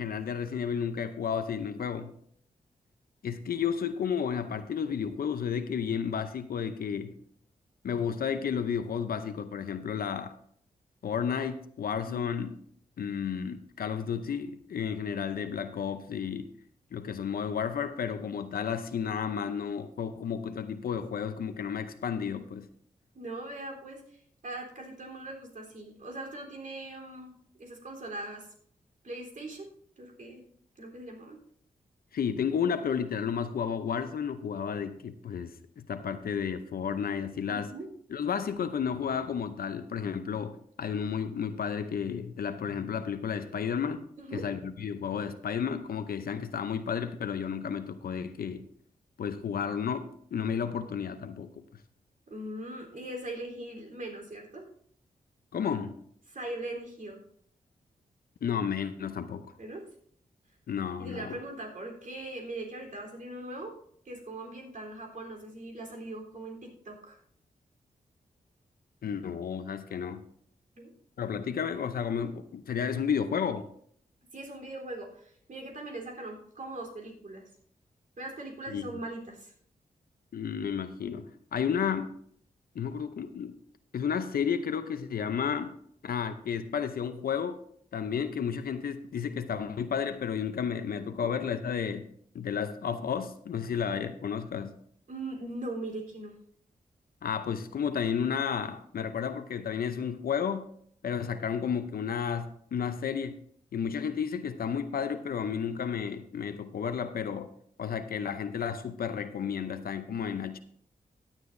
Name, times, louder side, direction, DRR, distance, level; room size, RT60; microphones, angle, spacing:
voice 1, 0.0-2.1 3.2-7.2 7.8-10.4 11.0-12.6 13.0-16.5 16.9-22.7 32.1-37.7 38.1-44.0 44.3-48.6 49.2-51.6 55.5-55.9 58.4-59.5 60.7-61.4 69.0-70.2 71.2-73.7 78.7-78.8 80.3-82.2 82.7-83.6 83.9-85.8 86.0-87.6 87.9-92.1 92.3-94.7 97.2-100.7 101.0-103.4 103.7-107.5 107.8-110.6, left 7 dB, 75° left, 9 dB, 0.7 m, -32 dB
voice 2, 23.1-28.5 29.0-29.7 30.0-30.4 30.8-31.4 37.5-37.9 44.2-44.4 52.3-54.6 56.3-57.2 59.6-59.8 61.0-63.7 64.1-67.2 70.8-70.9 74.3-77.5 78.2-79.5 91.2-91.3 95.1-96.4 109.6-109.7, right 2 dB, 60° right, 1 dB, 3.6 m, -40 dB
16.0 x 9.0 x 2.6 m, 0.63 s
cardioid pair, 65°, 15 cm